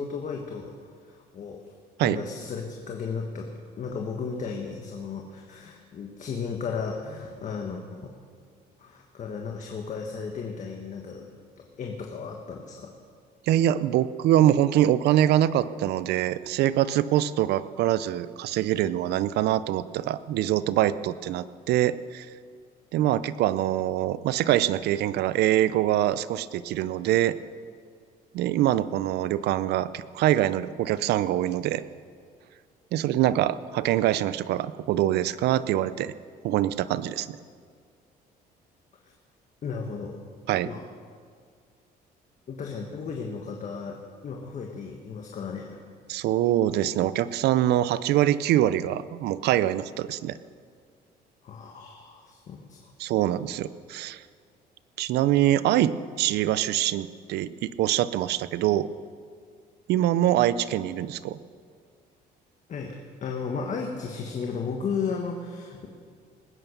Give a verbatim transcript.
ートバイトをはい。するきっかけになった、なんか僕みたいにその知人からあのからなんか紹介されてみたいになんか縁とかはあったんですか？いやいや、僕はもう本当にお金がなかったので、生活コストがかからず稼げるのは何かなと思ったら、リゾートバイトってなって、で、まあ結構あの、まあ世界一の経験から英語が少しできるので、で、今のこの旅館が結構海外のお客さんが多いので、で、それでなんか派遣会社の人からここどうですかって言われて、ここに来た感じですね。なるほど。はい。まあ確かに外国人の方今増えていますからね。そうですね。お客さんのはち割、きゅう割がもう海外の方ですね。ああ、そうなんですか。そうなんですよ。ちなみに愛知が出身っていおっしゃってましたけど、今も愛知県にいるんですか？ええ、あの、まあ、愛知出身で、僕、あの、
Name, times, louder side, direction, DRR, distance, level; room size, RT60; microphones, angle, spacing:
voice 1, 0.0-1.6 2.0-8.1 8.8-11.3 11.6-12.9 39.0-39.1 39.6-40.2 40.6-40.8 42.5-45.8 51.4-52.9 62.7-65.9, left 5 dB, 45° left, 1 dB, 1.6 m, -35 dB
voice 2, 13.5-22.3 22.9-27.4 28.3-31.8 32.9-36.1 36.4-37.4 40.5-40.7 46.1-50.4 53.0-54.2 55.0-58.9 59.9-61.4, right 12 dB, 75° right, 16 dB, 0.6 m, -24 dB
19.5 x 9.2 x 6.7 m, 2.1 s
cardioid pair, 110°, 17 cm